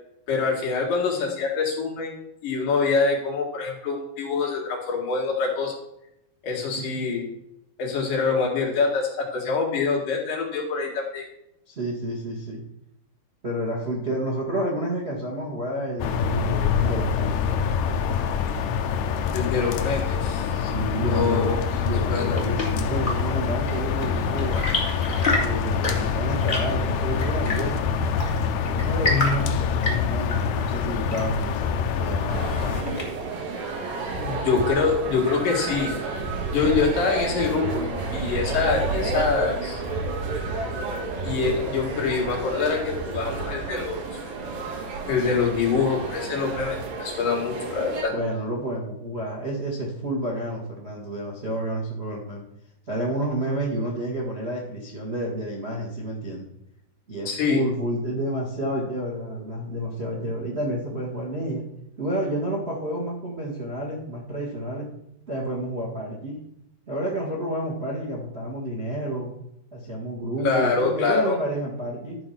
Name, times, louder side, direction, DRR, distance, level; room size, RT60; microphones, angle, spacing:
voice 1, 0.3-2.1 2.4-5.8 6.4-7.3 7.8-11.3 19.3-20.5 21.0-21.6 22.1-22.4 29.1-29.4 34.2-35.9 36.5-39.8 41.2-44.2 45.1-48.1 57.3-57.6 70.4-71.4, left 5 dB, 60° left, -1 dB, 3.5 m, -25 dB
voice 2, 11.7-12.6 13.4-17.4 20.5-24.6 25.3-27.9 28.6-32.5 48.1-52.4 52.9-56.5 57.1-61.6 62.0-64.9 65.3-66.4 66.9-69.3 69.7-72.2, right 1 dB, 85° right, -2 dB, 0.5 m, -30 dB
sound 1, 16.0-32.8, left 6 dB, 80° left, 2.0 m, -25 dB
Chirp tweet / Engine / Tap, 22.4-33.4, left 2 dB, 25° left, 1.0 m, -31 dB
sound 2, 32.3-48.0, right 3 dB, 65° right, 3.6 m, -30 dB
12.5 x 5.0 x 5.8 m, 0.80 s
omnidirectional pair, 4.6 m